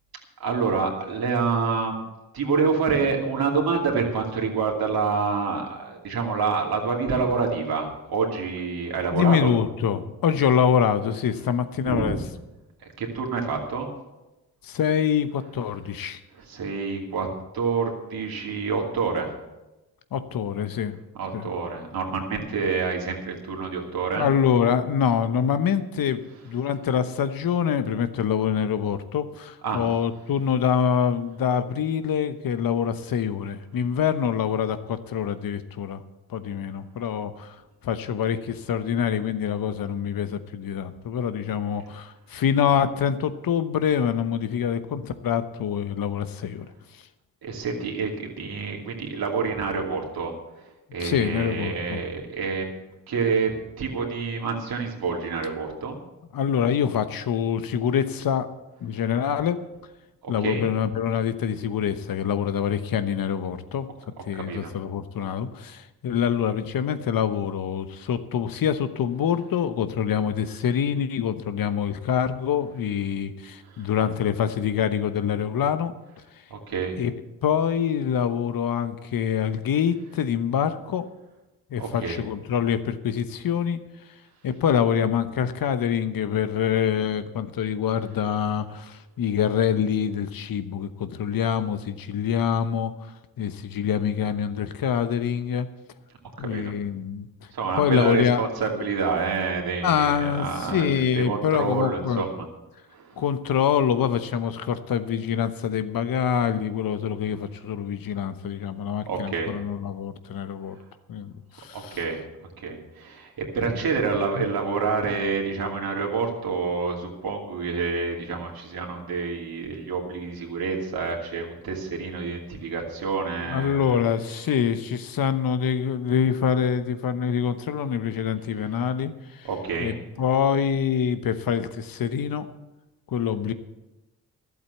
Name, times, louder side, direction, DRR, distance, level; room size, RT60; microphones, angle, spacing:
voice 1, 0.4-2.0 2.3-9.5 11.8-12.2 13.0-13.9 16.3-17.3 17.5-19.3 21.1-24.3 29.6-29.8 47.4-50.3 50.9-52.7 53.1-53.5 53.8-56.0 60.2-60.6 64.3-64.7 73.8-73.9 76.5-77.0 81.8-82.2 96.4-96.7 97.5-100.9 101.1-102.5 102.9-103.1 109.1-109.5 111.7-112.2 112.6-123.9 129.4-129.9, right 5 dB, 70° right, 1 dB, 2.8 m, -27 dB
voice 2, 9.1-12.2 14.6-16.2 20.1-21.0 21.3-21.5 24.2-26.2 26.4-36.0 36.3-37.6 37.8-46.7 51.0-52.0 56.3-58.5 58.8-59.6 60.3-63.9 64.3-75.9 77.0-77.1 77.4-81.0 81.7-83.8 84.4-92.9 93.4-95.7 96.4-97.3 97.8-98.5 98.7-98.8 99.8-102.2 103.2-110.8 111.1-112.0 114.4-114.5 123.5-129.5 129.8-132.5 133.1-133.5, left 8 dB, 65° left, 12 dB, 1.1 m, -25 dB
12.0 x 8.0 x 8.2 m, 1.0 s
supercardioid pair, 50°, 37 cm